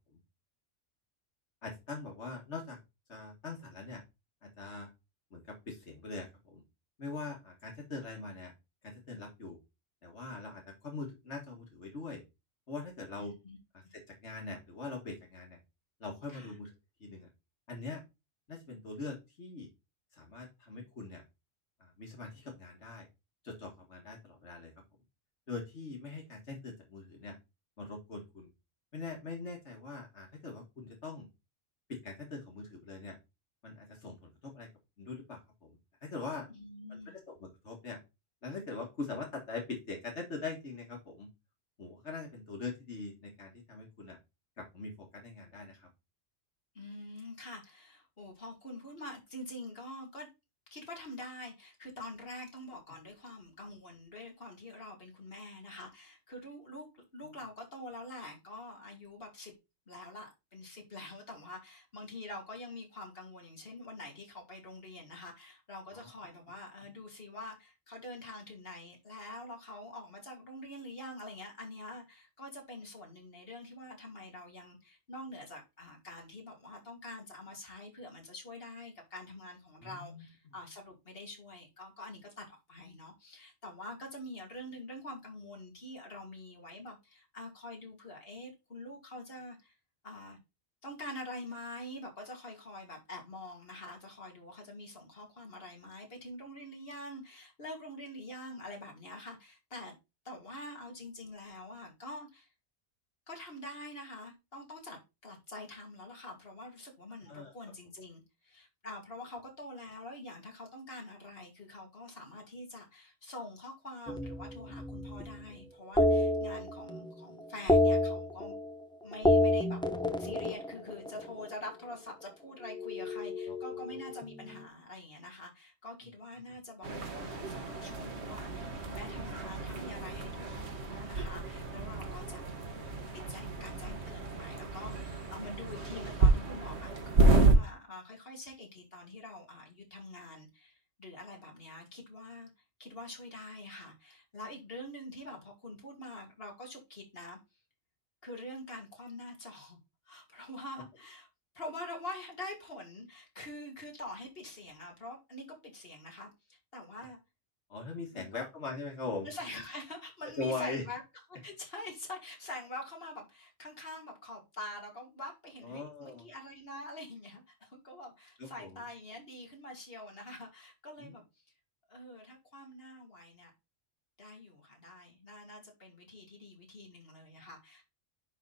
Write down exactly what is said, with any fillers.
อาจจะตั้งแบบว่านอกจากจะตั้งสั่นแล้วเนี่ยอาจจะเหมือนกับปิดเสียงไปเลยอะครับผมไม่ว่าอ่าการแจ้งเตือนอะไรมาเนี่ยการแจ้งเตือนรับอยู่แต่ว่าเราอาจจะคว่ำมือถหน้าจอมือถือไว้ด้วยเพราะว่าถ้าเกิดเราอืมอ่าเสร็จจากงานเนี่ยหรือว่าเราเบรกจากงานเนี่ยเราค่อยมาดูมือค่ะถืออีกทีหนึ่งอะอันเนี้ยน่าจะเป็นตัวเลือกที่สามารถทำให้คุณเนี่ยอ่ามีสมาธิกับงานได้จดจ่อกับงานได้ตลอดเวลาเลยครับผมโดยที่ไม่ให้การแจ้งเตือนจากมือถือเนี่ยมารบกวนคุณ ไม่แน่ไม่แน่ใจว่าอ่าถ้าเกิดว่าคุณจะต้องปิดการแจ้งเตือนของมือถือไปเลยเนี่ยมันอาจจะส่งผลกระทบอะไรกับคุณด้วยหรือเปล่าครับผมแต่ถ้าเกิดว่าอืมันไม่ได้มส่งผลกระทบเนี่ยแล้วถ้าเกิดว่าคุณสามารถตัดใจปิดเสียงการแจ้งเตือนได้จริงๆเนี่ยครับผมโอ้โฮก็น่าจะเป็นตัวเลือกที่ดีในการที่ทำให้คุณน่ะกลับมามีโฟกัสในงานได้นะครับอืมค่ะโอ้โฮพอคุณพูดมาจริงๆก็ก็คิดว่าทำได้คือตอนแรกต้องบอกก่อนด้วยความกังวลด้วยความที่เราเป็นคุณแม่นะคะคือลูกลูกลูกเราก็โตแล้วแหละก็อายุแบบสิบแล้วล่ะเป็นสิบแล้วแต่ว่าบางทีเราก็ยังมีความกังวลอย่างเช่นวันไหนที่เขาไปโรงเรียนนะคะเราก็อ๋จะคอยแบบอว่าเออดูซิว่าเขาเดินทางถึงไหนแล้วแล้วเขาออกมาจากโรงเรียนหรือยังอะไรเงี้ยอันเนี้ยก็จะเป็นส่วนหนึ่งในเรื่องที่ว่าทำไมเรายัง นอกเหนือจากอ่าการที่แบบว่าต้องการจะเอามาใช้เผื่อมันจะช่วยได้กับการทำงานของอืเรามอ่าสรุปไม่ได้ช่วยก็ก็อันนี้ก็ตัดออกไปเนาะแต่ว่าก็จะมีเรื่องหนึ่งเรื่องความกังวลที่เรามีไว้แบบอาคอยดูเผื่อเอ๊ะคุณลูกเขาจะอ่าต้องการอะไรไหมแบบก็จะคอยๆแบบแอบมองนะคะจะคอยดูว่าเขาจะมีส่งข้อความอะไรไหมไปถึงโรงเรียนหรือยังเลิกโรงเรียนหรือยังอะไรแบบเนี้ยค่ะแต่แต่ว่าเอาจริงๆแล้วอะก็ ก็ทำได้นะคะต้องต้องจัดตัดใจทำแล้วล่ะค่ะเพราะว่ารู้สึกว่ามันเออรบกวนจครับผมริงๆอ่าเพราะว่าเขาก็โตแล้วแล้วอีกอย่างถ้าเขาต้องการอะไรคือเขาก็สามารถที่จะส่งข้อความหรือว่าโทรหาคุณพ่อได้เพราะว่างานของของแฟนเนี่ยเขาก็ไม่ไม่ได้แบบซีเรียสคือคือจะโทรจะรับโทรศัพท์จะพูดอะไรคุยกับใครก็ก็ไม่น่าจะมีปัญหาอะไรอย่างเงี้ยนะคะก็คิดว่าน่าจะบอกเขาในส่วนในช่วงที่ว่าแม่ทำงานถ้ามีอะไรให้โทรหานะคะแล้วเราก็จะ ปิดแจ้งการแจ้งเตือนไปแล้วก็เอามาดูอีกทีเหมือนตอนที่คุณบอกอะคือว่าอ่าค่อยๆเช็กอีกทีตอนที่เราอ่าหยุดทำงานหรืออะไรแบบเนี้ยคิดว่าคิดว่าช่วยได้ค่ะแล้วอีกเรื่องหนึ่งที่แบบพอคุณพูดมาเราก็ฉุกคิดนะคือเรื่องการคว่ำหน้าจอเพราะว่าครับผมเพราะว่าเราว่าได้ผลคือคือต่อให้ปิดเสียงอะเพราะอันนี้ก็ปิดเสียงนะคะแต่ว่าอ๋อถ้ามีแสงแว็บเข้ามาใช่ไหมครับผมแสงมันมีมันจะไวแสงแวบใช่ๆแสงแวบเข้ามาแบบข้างๆแบบขอบตาเราก็วับไปเห็นอ๋เฮ้ยเมื่อกี้ออะไรนะอะไรอย่างเงี้ยเราก็แบบสายครับผมตาอย่างเงี้ยดีขึ้นมาเชียวนะคะก็เลอืม ยแบบเออถ้าคว่ำหน้าไว้เนี่ยได้อยู่ค่ะได้น่าน่าจะเป็นวิธีที่ดีวิธีหนึ่งเลยอะค่ะ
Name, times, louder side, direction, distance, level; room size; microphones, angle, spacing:
voice 1, 1.6-2.8 3.1-4.0 4.4-4.9 5.3-6.6 7.0-8.5 8.8-9.6 10.0-12.2 12.7-13.3 13.9-15.6 16.0-16.7 17.0-17.3 17.7-18.0 18.5-19.7 20.1-21.2 21.8-23.1 23.4-24.7 25.5-27.4 27.8-28.5 28.9-31.3 31.9-33.2 33.6-34.7 35.0-36.5 36.9-38.0 38.4-41.3 41.8-44.2 44.6-45.9 57.2-57.3 65.9-66.1 79.8-80.3 107.3-107.5 123.5-123.9 157.7-159.3 160.4-160.8 165.6-166.2 168.4-168.8 171.0-171.2, left 3 dB, 90° left, 2.1 m, -42 dB
voice 2, 13.2-13.6 13.8-13.9 16.3-16.6 36.5-37.2 46.7-50.3 50.7-56.9 57.1-59.5 59.9-89.7 90.0-90.4 90.8-99.9 100.2-102.5 103.3-118.6 119.0-119.8 120.2-126.9 127.2-132.4 132.9-136.9 137.2-142.5 142.8-147.4 148.2-149.8 150.1-151.3 151.5-155.5 155.7-157.2 158.1-158.5 159.2-161.0 161.3-171.2 171.9-173.5 174.2-177.8, left 1 dB, 60° left, 2.7 m, -46 dB
sound 1, 114.1-115.4 116.0-117.1 117.4-118.8 119.1-121.5 122.7-124.4, left 1 dB, 5° left, 0.5 m, -30 dB
sound 2, 126.8-137.6, right 2 dB, 75° right, 1.5 m, -30 dB
10.5 x 3.7 x 4.1 m
omnidirectional pair, 1.2 m